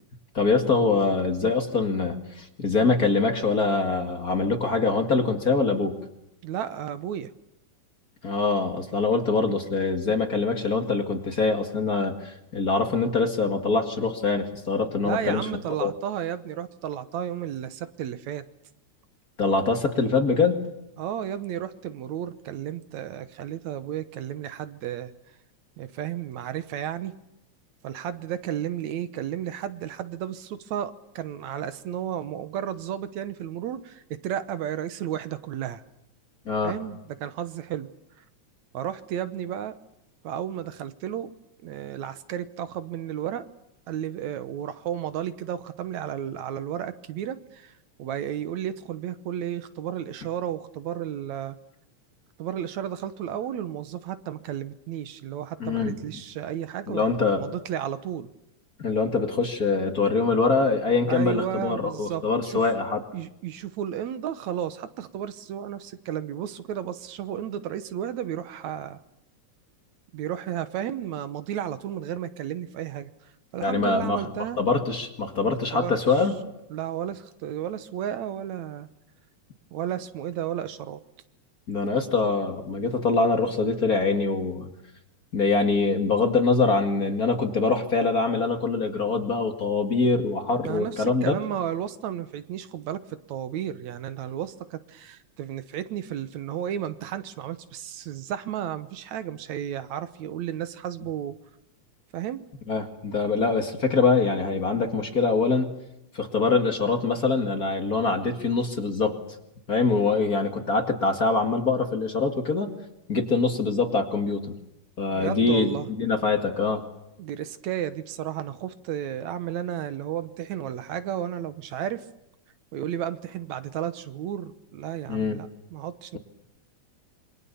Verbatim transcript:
طب يا اسطى، هو ازاي اصلا؟ ازاي ما كلمكش ولا عمل لكم حاجه؟ هو انت اللي كنت سايق ولا ابوك؟ لا، ابويا. اه، اصل انا قلت برضه، اصل ازاي ما كلمكش لو انت اللي كنت سايق؟ اصل انا اللي اعرفه ان انت لسه ما طلعتش رخصه يعني، فاستغربت ان هو ما لا يا اتكلمش في عم، الموضوع. طلعتها يا ابني، رحت طلعتها يوم السبت اللي فات. طلعتها السبت اللي فات بجد؟ اه يا ابني، رحت المرور، كلمت خليت ابويا يكلم لي حد، فاهم، معرفة يعني. فالحد ده كلم لي ايه كلم لي حد الحد ده بالصدفة كان على اساس ان هو مجرد ضابط يعني في المرور، اترقى بقى رئيس الوحدة كلها. فاهم، اه. ده كان حظ حلو. فرحت يا ابني بقى. فاول ما دخلت له، آه، العسكري بتاعه خد مني الورق. قال لي آه، وراح هو مضالي كده وختم لي على ال- على الورقة الكبيرة. وبقى يقول لي ادخل بيها كل ايه اختبار الإشارة واختبار ال اختبار الإشارة. دخلته الأول، الموظفة حتى ما كلمتنيش، اللي هو حتى ما امم. قالتليش أي حاجة، لو انت ومضت لي على طول. لو انت بتخش توريهم الورقه ايا كان بقى أيوه الاختبار، واختبار بالظبط، السواقه يشوف حتى. يش- يشوفوا الإمضة خلاص. حتى اختبار السواقة نفس الكلام، بيبصوا كده بس شافوا إمضة رئيس الوحدة، بيروح بيروح فاهم مضيلي على طول من غير ما يكلمني في أي حاجة. يعني فالحمد ما لله ما ما عملتها. اختبرتش ما ما اختبرتش حتى اختبرتش، سواقه؟ لا، ولا اخت- ولا سواقة، ولا ولا اسمه ايه ده، ولا إشارات. ده انا يا اسطى، ما جيت اطلع انا الرخصه دي طلع عيني. و يعني بغض النظر عن ان انا كنت بروح فعلا اعمل انا كل الاجراءات بقى، وطوابير وحر يعني نفس والكلام الكلام، ده. ما الواسطة ما نفعتنيش، خد بالك في الطوابير. يعني انا الواسطة كانت نفعتني في ال... في ان هو ايه، ما امتحنتش ما عملتش، بس الزحمة مفيش حاجة، مش هيعرف يقول للناس حاسبه. فاهم. لا ده لا، بس الفكره بقى يعني هيبقى عندك مشكله اولا في اختبار الاشارات مثلا. انا اللي هو انا عديت فيه النص بالظبط، فاهم؟ هو يعني كنت قعدت بتاع ساعه عمال بقرا في الاشارات وكده، جبت النص بالظبط على الكمبيوتر. بجد فدي والله. دي نفعتك اه. دي ريسكاية دي بصراحة. انا خفت اعمل انا اللي هو امتحن ولا حاجة وانا لو مش عارف، ويقول لي بقى امتحن بعد ثلاث شهور. لا يا عم، لا، امم. ما عدتش.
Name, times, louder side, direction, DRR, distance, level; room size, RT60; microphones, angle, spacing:
voice 1, 0.3-6.0 8.2-15.4 15.8-15.9 19.4-20.6 36.5-36.7 55.6-56.0 56.9-57.4 58.8-63.0 73.6-74.2 74.6-76.3 81.7-84.7 85.3-91.4 102.7-105.7 106.1-109.2 109.7-112.7 113.1-114.5 115.0-116.8 125.1-125.4, left 4 dB, 35° left, 5 dB, 2.3 m, -24 dB
voice 2, 6.4-7.3 15.0-18.4 21.0-25.1 25.8-27.1 27.8-35.8 36.6-37.9 38.2-38.3 38.7-39.8 40.2-41.3 41.6-43.5 43.9-51.6 52.4-57.1 57.4-58.3 61.1-62.7 63.1-69.0 70.1-74.7 75.4-76.3 76.7-78.9 79.7-81.0 90.6-101.4 102.1-102.4 115.1-115.9 117.2-122.1 122.7-126.2, right 10 dB, 75° right, 13 dB, 2.3 m, -33 dB
27.0 x 23.5 x 7.0 m, 0.86 s
omnidirectional pair, 3.4 m